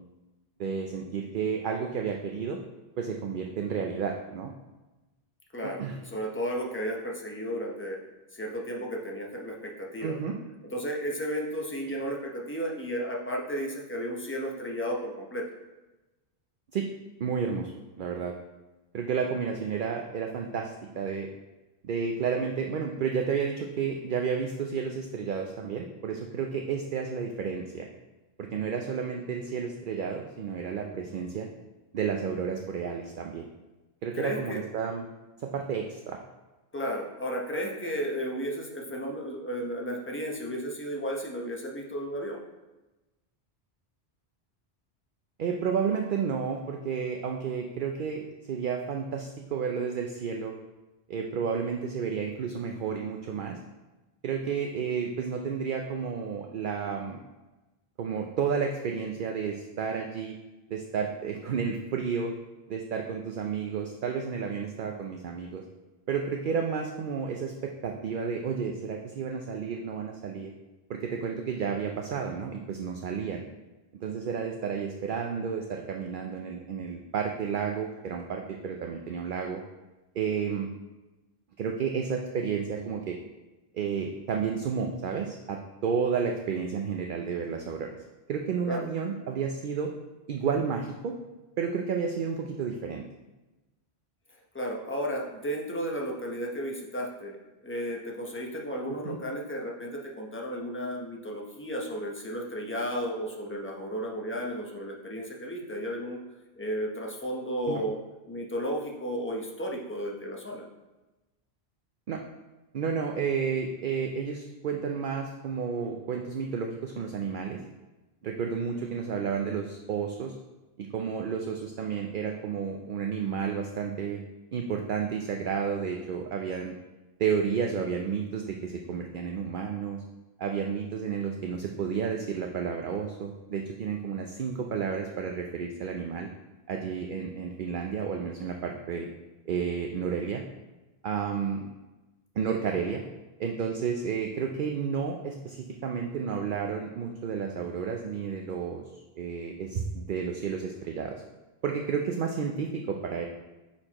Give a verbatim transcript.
de sentir que algo que había querido, pues se convierte en realidad, ¿no? Claro, sobre todo algo que habías perseguido durante cierto tiempo que tenías la expectativa. Ujú. Entonces, ese evento sí llenó la expectativa y eh, aparte dices que había un cielo estrellado por completo. Sí, muy hermoso, la verdad. Creo que la combinación era, era fantástica de, de claramente, bueno, pero ya te había dicho que ya había visto cielos estrellados también, por eso creo que este hace la diferencia, porque no era solamente el cielo estrellado, sino era la presencia de las auroras boreales también. Creo que era ¿Crees como que, esta, esa parte extra. claro, ahora, ¿crees que eh, hubieses el fenómeno, eh, la, la experiencia hubiese sido igual si lo hubieses visto de un avión? Eh, probablemente no, porque aunque creo que sería fantástico verlo desde el cielo, eh, probablemente se vería incluso mejor y mucho más. Creo que eh, pues no tendría como la, como toda la experiencia de estar allí, de estar eh, con el frío, de estar con tus amigos. Tal vez en el avión estaba con mis amigos, pero creo que era más como esa expectativa de, oye, ¿será que sí van a salir? ¿No van a salir? Porque te cuento que ya había pasado, ¿no? Y pues no salían. Entonces era de estar ahí esperando, de estar caminando en el, en el parque lago, que era un parque, pero también tenía un lago. Em, Creo que esa experiencia como que eh, también sumó, ¿sabes? A toda la experiencia en general de ver las auroras. Creo que en un Claro. avión habría sido igual mágico, pero creo que había sido un poquito diferente. Claro, ahora, dentro de la localidad que visitaste, eh, ¿te conseguiste con algunos Ujú. locales que de repente te contaron alguna mitología sobre el cielo estrellado o sobre las auroras boreales o sobre la experiencia que viste? ¿Hay algún eh, trasfondo No. mitológico o histórico de, de la zona? No, no, no, eh, eh, ellos cuentan más como cuentos mitológicos con los animales. Recuerdo mucho que nos hablaban de los osos y cómo los osos también eran como un animal bastante importante y sagrado. De hecho, habían teorías o habían mitos de que se convertían en humanos. Habían mitos en los que no se podía decir la palabra oso. De hecho, tienen como unas cinco palabras para referirse al animal allí en, en Finlandia, o al menos en la parte eh, Norelia. Am, Norcarelia. Entonces, eh, creo que no específicamente no hablaron mucho de las auroras ni de los, eh, es- de los cielos estrellados, porque creo que es más científico para él.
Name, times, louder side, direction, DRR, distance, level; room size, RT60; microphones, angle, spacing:
voice 1, 0.6-2.6 3.0-4.5 5.6-5.9 10.0-10.3 16.7-16.9 17.2-18.3 18.9-21.3 21.8-27.9 28.4-31.5 31.9-33.5 34.0-35.0 35.4-36.2 45.4-50.5 51.1-53.6 54.2-57.2 58.0-60.4 60.7-62.3 62.7-65.6 66.1-70.5 70.9-73.4 73.9-79.6 80.1-80.7 81.6-83.2 83.7-87.9 88.3-89.9 90.3-91.2 91.6-93.1 99.1-99.2 107.7-107.8 112.1-112.2 112.7-117.6 118.2-120.3 120.8-124.2 124.5-126.7 127.2-130.0 130.4-136.3 136.7-139.1 139.5-140.4 141.0-141.6 142.4-143.0 143.4-148.8 149.2-151.1 151.6-153.2, right 6 dB, 60° right, 2 dB, 0.6 m, -31 dB
voice 2, 5.5-8.0 8.3-10.1 10.7-15.5 34.1-34.6 36.7-42.4 88.6-88.9 94.5-106.2 106.6-108.0 108.3-110.6, equal, 15° left, -1 dB, 0.7 m, -33 dB
8.6 x 4.4 x 2.9 m, 1.1 s
omnidirectional pair, 1.1 m